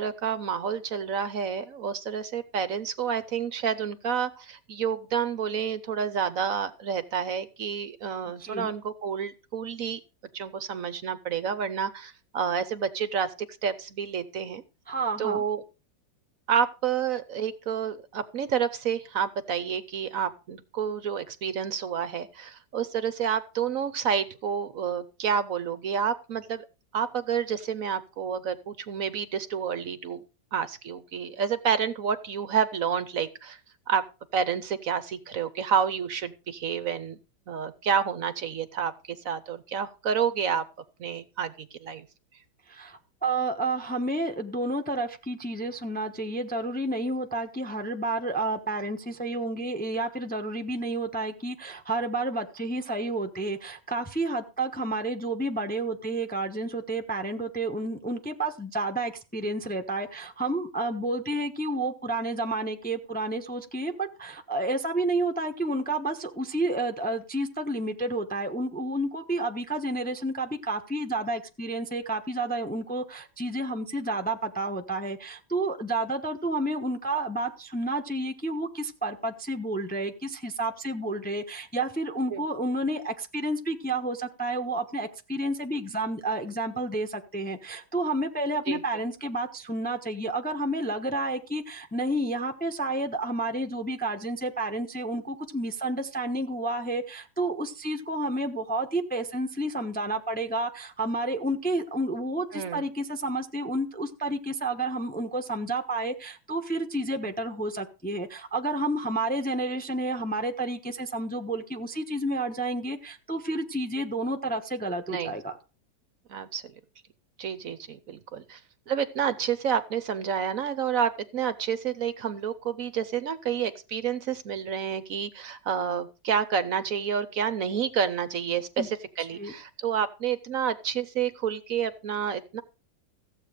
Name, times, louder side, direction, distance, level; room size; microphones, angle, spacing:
voice 1, 0.0-10.0 10.3-14.6 15.2-15.6 16.5-26.6 26.9-30.2 30.5-33.6 33.9-34.0 34.3-37.2 37.5-40.6 41.0-42.0 82.3-82.4 88.7-88.8 102.5-102.8 115.1-115.3 116.3-116.7 117.4-118.6 118.9-132.6, right 7 dB, 60° right, 0.9 m, -29 dB
voice 2, 14.9-15.4 42.7-115.6 128.8-128.9 129.3-129.5, right 2 dB, 10° left, 0.6 m, -30 dB
15.0 x 8.1 x 5.0 m
omnidirectional pair, 2.1 m